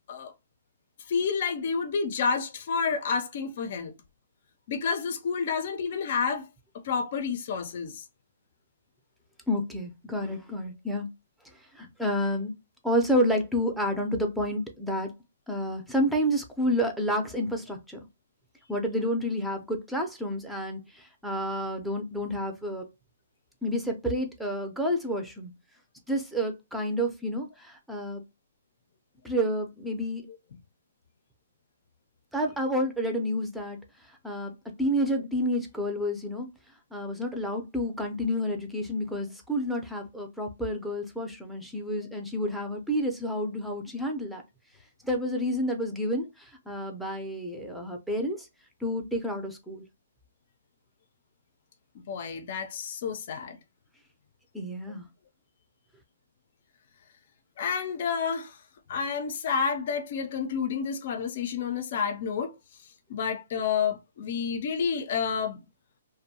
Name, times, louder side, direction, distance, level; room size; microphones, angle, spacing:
voice 1, 1.1-3.9 4.7-6.5 6.8-8.0 52.1-53.6 57.6-58.6 58.9-62.5 63.1-65.6, left 6 dB, 50° left, 0.5 m, -29 dB
voice 2, 9.5-11.1 11.7-12.5 12.8-15.1 15.5-18.0 18.7-22.9 23.6-25.5 26.1-28.2 29.2-30.3 32.3-33.8 34.2-36.5 36.9-44.4 45.0-48.5 48.8-49.8 54.5-55.0, equal, ahead, 0.6 m, -29 dB
2.5 x 2.2 x 2.8 m
hypercardioid pair, 145°, 0 cm